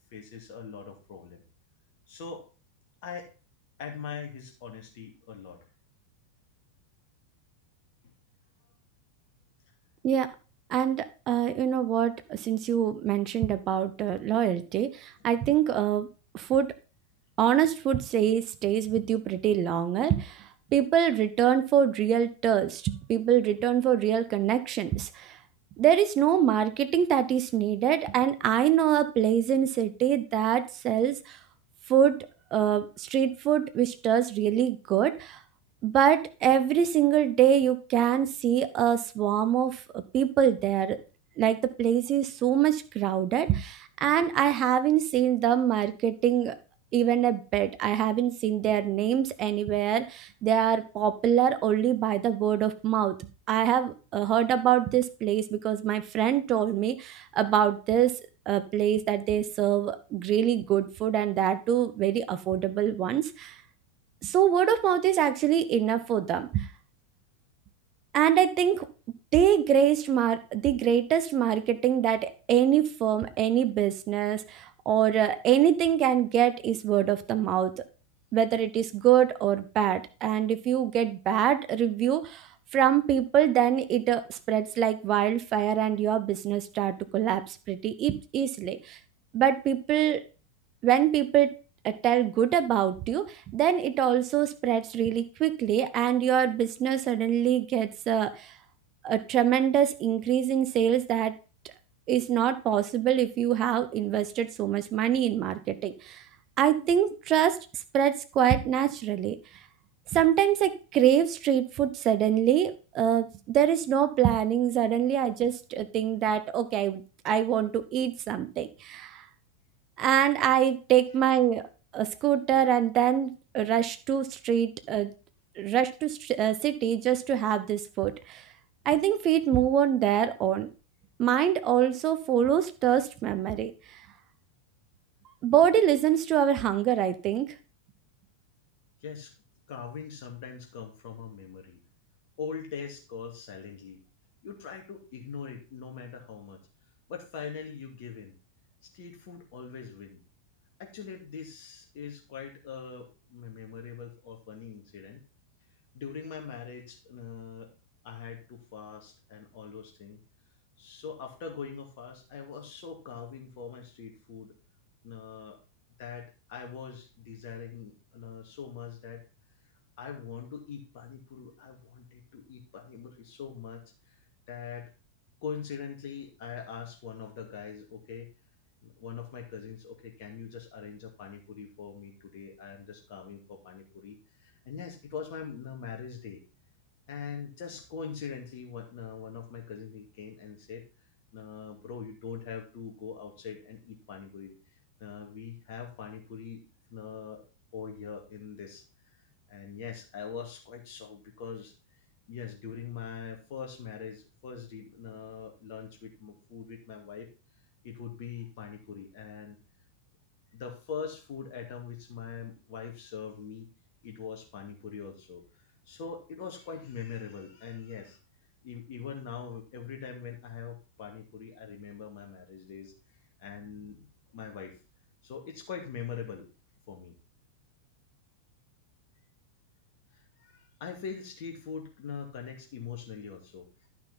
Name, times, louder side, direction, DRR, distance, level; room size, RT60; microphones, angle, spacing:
voice 1, 0.1-1.4 2.1-2.5 3.0-3.3 3.8-5.7 8.0-8.1 139.0-139.3 139.7-141.8 142.4-144.0 144.4-146.6 147.1-148.4 148.8-150.2 150.8-155.3 155.9-157.7 158.0-160.2 160.8-164.5 165.0-165.6 166.0-169.2 170.0-174.2 174.5-174.9 175.4-178.3 178.8-184.2 184.4-186.4 187.1-190.8 191.3-194.5 195.0-196.6 196.9-197.4 197.7-198.8 199.5-201.7 202.3-207.3 207.8-209.6 210.5-213.7 214.0-215.4 215.9-218.2 218.6-222.9 223.4-224.8 225.2-226.5 226.9-227.2 230.1-233.9, left 7 dB, 50° left, 2 dB, 2.6 m, -42 dB
voice 2, 10.7-16.1 16.3-16.7 17.4-25.4 25.8-31.4 31.9-35.4 35.8-41.0 41.4-46.5 46.9-58.2 58.5-63.6 64.2-66.7 68.1-68.9 69.3-77.8 78.3-82.5 82.7-89.0 89.3-90.2 90.8-91.6 91.8-98.5 99.0-101.3 102.1-106.2 106.6-107.6 107.9-109.4 110.1-119.2 120.0-121.7 121.9-125.1 125.6-128.5 128.8-130.7 131.2-134.0 135.4-137.6, right 10 dB, 35° right, 12 dB, 0.8 m, -25 dB
12.0 x 5.9 x 4.1 m, 0.33 s
figure-of-eight pair, 90°, 0 cm